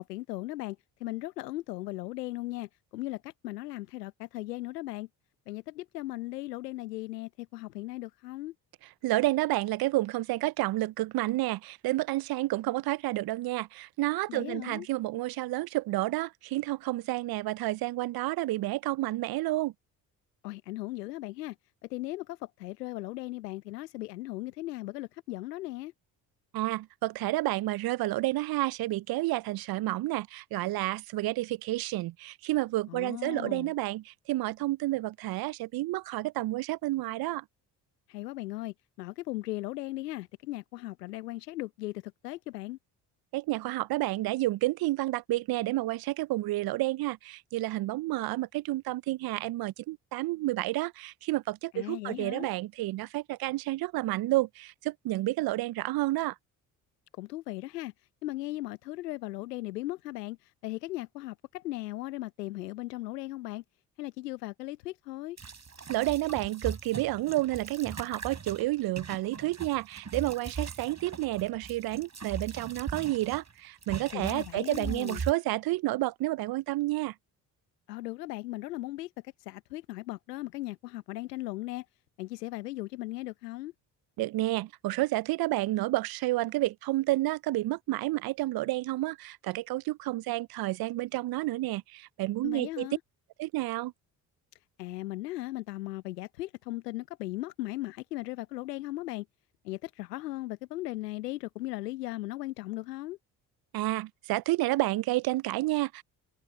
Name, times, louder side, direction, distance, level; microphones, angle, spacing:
voice 1, 0.0-5.1 5.5-8.5 14.3-14.9 20.4-21.6 21.9-25.9 32.9-33.7 38.1-42.8 51.7-52.5 57.2-57.9 58.2-63.6 64.0-65.4 74.1-75.2 77.9-81.9 82.2-83.7 92.4-93.0 94.8-99.3 99.6-103.2, left 18 dB, 85° left, 0.9 m, -37 dB
voice 2, 9.0-19.7 26.5-37.4 43.3-56.3 65.9-77.1 84.2-92.9 93.4-93.9 103.7-106.0, right 18 dB, 50° right, 0.7 m, -30 dB
sound 1, 65.4-73.5 73.8-75.3, right 5 dB, 35° right, 6.8 m, -40 dB
hypercardioid pair, 50°, 47 cm